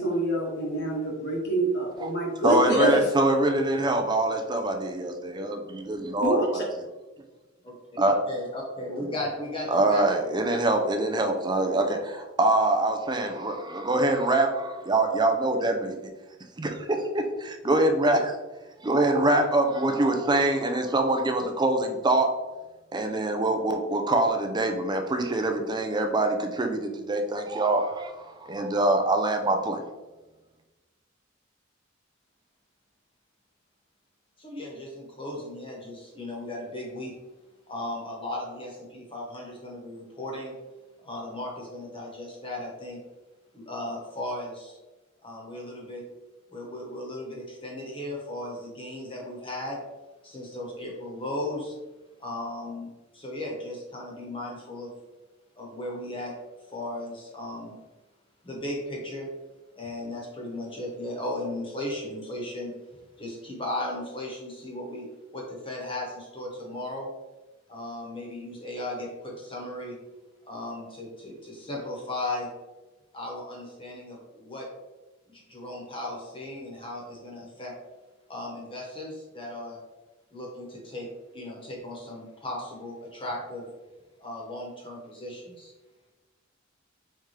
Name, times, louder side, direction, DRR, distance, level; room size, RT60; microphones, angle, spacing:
voice 1, 0.0-3.0 6.2-6.6, right 1 dB, 60° left, -1 dB, 1.2 m, -25 dB
voice 2, 2.4-6.7 8.0-8.2 9.7-15.9 16.6-18.3 18.8-22.3 22.9-29.8, right 2 dB, 20° right, 5 dB, 0.5 m, -24 dB
voice 3, 8.3-10.0 10.4-10.5 34.4-37.1 37.7-40.5 41.0-43.0 43.5-44.8 45.2-46.0 46.5-49.8 50.2-51.7 52.2-54.9 55.5-56.4 56.7-57.7 58.4-59.3 59.7-62.7 63.2-67.1 67.7-70.0 70.5-72.5 73.1-74.7 75.3-77.7 78.3-79.8 80.3-83.7 84.2-85.7, left 1 dB, 25° left, -2 dB, 1.2 m, -36 dB
4.3 x 3.6 x 3.2 m, 1.1 s
head